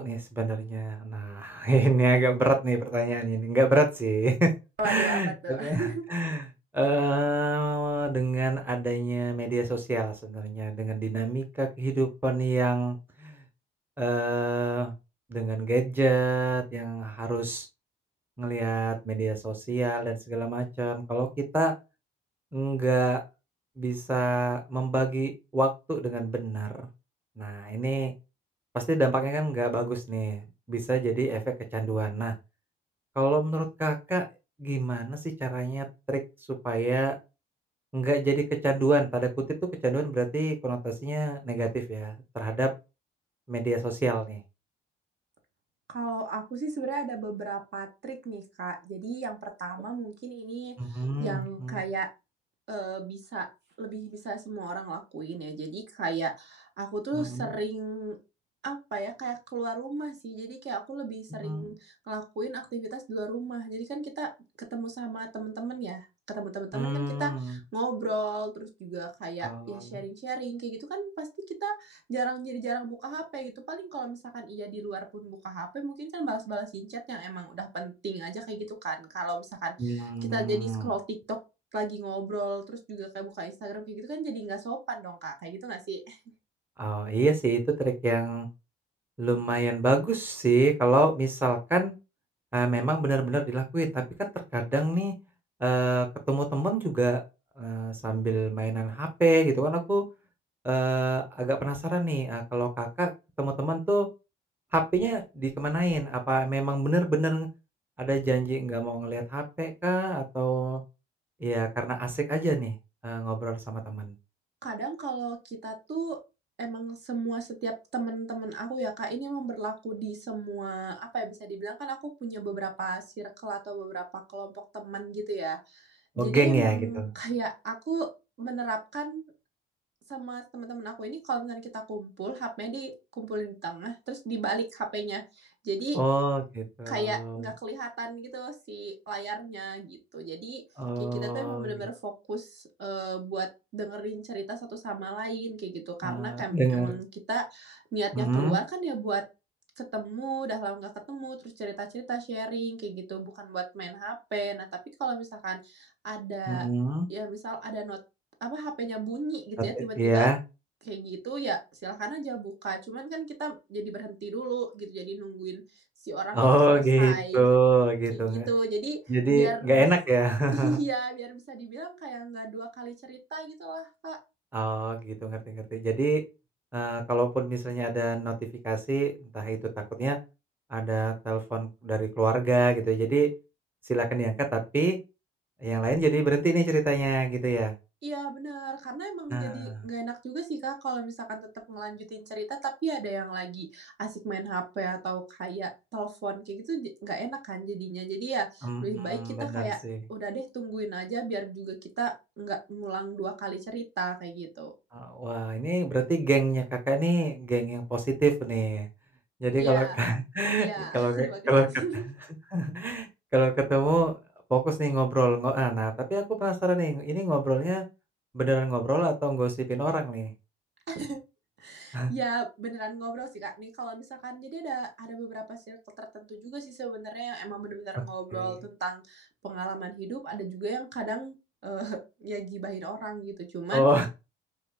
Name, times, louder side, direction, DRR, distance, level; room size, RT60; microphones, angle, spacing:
voice 1, 0.0-4.5 4.8-6.5 6.7-13.4 14.0-14.9 15.3-17.7 18.4-21.3 21.5-21.7 22.5-23.2 23.8-26.9 27.4-28.1 28.7-31.4 31.7-32.3 33.2-34.2 34.6-36.2 36.6-37.1 37.9-39.3 39.8-42.7 43.5-44.4 50.8-51.8 57.1-57.5 61.4-61.7 66.7-67.6 69.4-70.0 79.8-80.9 86.8-88.5 89.2-91.9 92.5-94.0 94.3-95.1 95.6-97.2 97.6-100.0 100.6-103.1 103.4-104.1 104.7-107.5 108.0-110.8 111.4-112.8 113.0-114.1 126.2-127.1 135.9-137.5 140.8-141.8 146.0-147.0 148.1-148.6 156.5-157.1 159.6-160.4 166.3-168.5 169.1-170.8 174.5-176.2 176.7-178.3 178.6-179.6 180.0-180.2 180.7-183.3 183.9-185.0 185.6-187.7 189.3-189.8 198.6-200.0 204.9-208.9 209.4-211.8 212.5-213.1 213.3-214.1 214.5-217.8 218.3-220.3 221.9-222.1 228.3-228.5 233.7-234.1, right 2 dB, 10° right, 4 dB, 0.7 m, -27 dB
voice 2, 4.8-6.0 45.9-52.1 52.7-53.5 53.8-58.2 58.6-64.3 64.6-71.3 71.6-81.4 81.7-86.2 114.6-116.2 116.6-125.9 126.2-128.1 128.4-129.2 130.1-136.0 136.9-140.6 141.0-143.5 143.7-149.2 149.8-154.7 155.0-156.7 157.1-158.0 158.4-160.3 160.8-165.6 166.0-167.5 168.1-169.0 169.3-169.9 170.5-174.2 188.0-199.8 200.1-204.7 209.6-210.0 210.6-212.0 220.9-221.2 221.6-231.4 231.6-233.9, right 4 dB, 60° right, 4 dB, 1.0 m, -34 dB
4.8 x 2.4 x 2.2 m, 0.26 s
cardioid pair, 90°, 20 cm